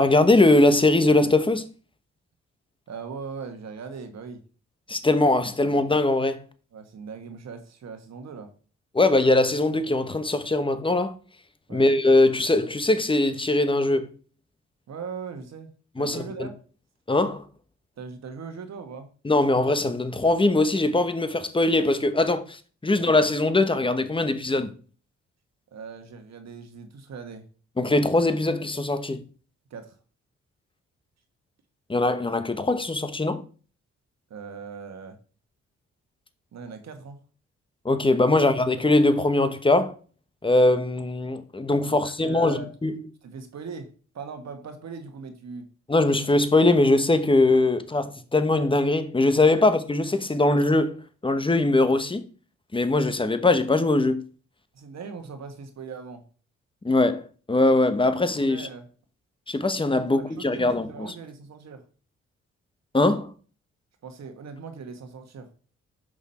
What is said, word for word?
Regardez le, la série The Last of Us? Ah ouais, ouais, ouais, j'ai regardé, bah oui. C'est tellement, c'est tellement dingue en vrai. Ouais, c'est une dinguerie. Moi, je suis à la, je suis à la saison deux là. Ouais, bah il y a la saison deux qui est en train de sortir maintenant là. Ouais. Mais euh, tu sais, tu sais que c'est tiré d'un jeu. Ouais, ouais, ouais, je sais. T'as Moi, joué ça au jeu me donne. d'ailleurs? Hein? T'as t'as joué au jeu toi ou pas? Non, mais en vrai, ça me donne trop envie. Moi aussi, j'ai pas envie de me faire spoiler parce que, attends, juste dans la saison deux t'as regardé combien d'épisodes? Euh, j'ai regardé, je les ai tous regardés. Donc les trois épisodes qui sont sortis. Quatre. Il y en a, il y en a que trois qui sont sortis, non? Euh... Non, il y en a quatre, hein. Ok, bah moi j'ai regardé que les deux premiers en tout cas. Euh, donc Parce que forcément, j'ai euh, pu. je t'ai fait spoiler. Pardon, pas, pas spoiler du coup, mais tu. Non, je me suis fait spoiler, mais je sais que ah, c'est tellement une dinguerie. Mais je savais pas parce que je sais que c'est dans le jeu. Dans le jeu, il meurt aussi. Mais moi, je savais pas, j'ai pas joué au jeu. C'est dingue qu'on soit pas se fait spoiler avant. Ouais, ouais, ouais. Bah après, En c'est. vrai, Je euh, sais pas s'il y en a je beaucoup qui regardent pensais en vraiment qu'il France. allait s'en sortir. Hein? Je pensais honnêtement qu'il allait s'en sortir.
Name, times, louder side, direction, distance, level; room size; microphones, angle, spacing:
voice 1, 0.0-1.7 4.9-6.4 8.9-11.2 11.7-14.1 16.0-16.5 17.1-17.5 19.2-24.7 27.8-29.2 31.9-33.4 37.8-39.9 40.4-43.0 45.9-51.0 51.2-52.2 52.7-54.2 56.8-58.7 59.5-61.1 62.9-63.3, left 2 dB, 15° left, 1.1 m, -21 dB
voice 2, 2.9-4.4 5.6-5.8 6.7-8.5 11.7-11.9 14.9-16.5 18.0-19.1 22.9-23.0 25.7-27.5 29.7-30.0 34.3-35.2 36.5-37.2 38.3-38.4 41.8-42.7 43.2-45.6 49.6-49.7 54.7-56.2 58.4-58.9 60.0-61.8 64.0-65.5, right 5 dB, 60° right, 1.4 m, -39 dB
6.2 x 5.4 x 4.3 m
supercardioid pair, 50°, 30 cm